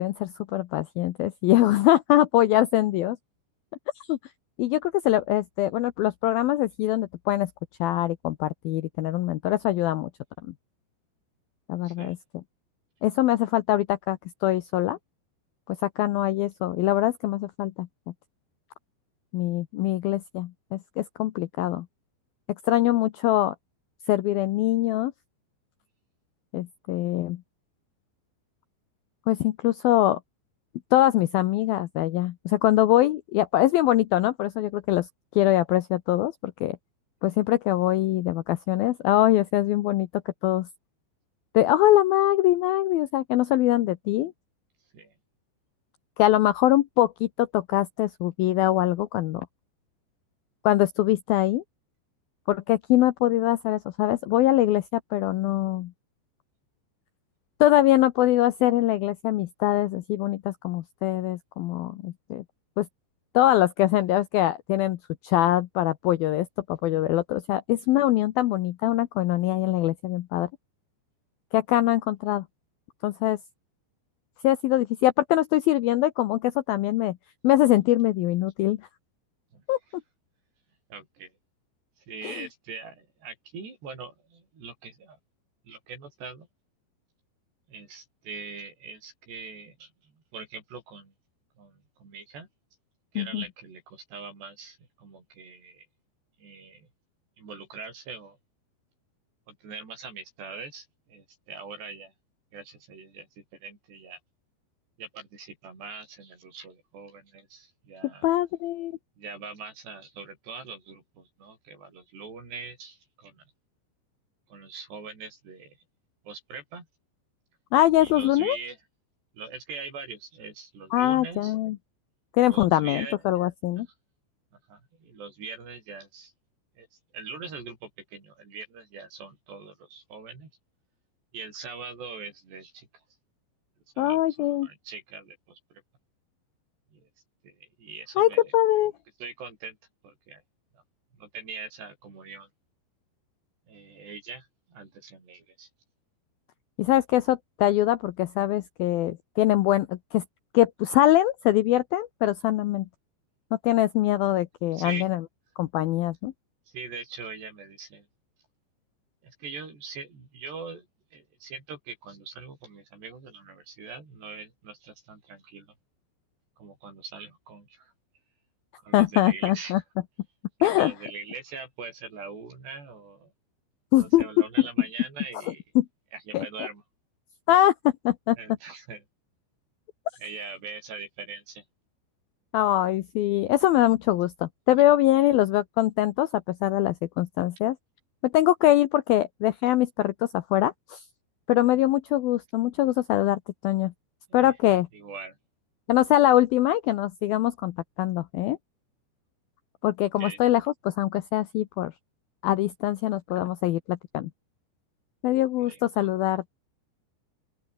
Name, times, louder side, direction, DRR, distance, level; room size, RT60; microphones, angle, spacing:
voice 1, 0.0-3.2 4.1-4.2 4.6-7.5 7.8-10.1 11.7-12.2 13.0-15.0 15.7-17.9 19.3-21.9 22.6-23.6 24.1-25.1 26.5-27.4 29.3-30.2 30.9-35.1 35.4-36.8 37.2-40.1 40.4-40.7 41.5-44.3 46.2-49.5 50.6-51.6 52.5-55.9 57.6-62.4 62.8-62.9 63.3-65.0 65.2-70.5 71.5-72.4 73.0-73.4 74.4-77.2 77.4-78.8 79.7-79.8 82.2-82.5 93.2-93.4 108.2-109.0 117.7-118.6 120.9-121.8 122.3-123.9 134.0-134.7 138.2-138.9 146.8-150.2 150.5-152.9 153.6-155.2 155.6-156.3 168.9-169.8 170.6-170.9 173.9-174.3 175.8-175.9 176.3-176.7 177.5-178.4 182.5-187.8 188.2-191.0 191.5-193.9 194.3-194.9 195.9-198.6 199.8-201.9 202.4-204.3 205.2-206.5, left 14 dB, 85° left, 2.1 m, -23 dB
voice 2, 11.8-12.2 44.9-45.1 61.2-61.4 79.5-79.6 80.9-81.3 82.0-85.2 85.6-86.5 87.7-91.1 91.6-92.5 93.1-95.9 96.4-96.9 97.4-98.4 99.5-102.1 102.5-104.2 105.0-108.3 109.2-113.5 114.5-115.8 116.2-116.9 118.0-118.8 119.3-121.5 122.4-123.2 124.7-126.3 126.8-126.9 127.1-130.5 131.3-132.9 134.0-135.8 136.9-137.0 137.4-138.5 139.2-139.8 140.0-140.4 140.7-140.8 141.1-142.5 143.7-145.7 154.7-155.1 156.7-158.1 159.2-160.9 161.1-165.7 166.6-167.9 168.8-169.8 170.6-173.3 174.0-175.6 176.1-176.8 178.4-179.0 180.2-181.6 194.3-194.5 194.9-195.4 200.2-200.4 205.6-206.1, right 4 dB, 60° right, 9.5 m, -42 dB
open air
omnidirectional pair, 5.4 m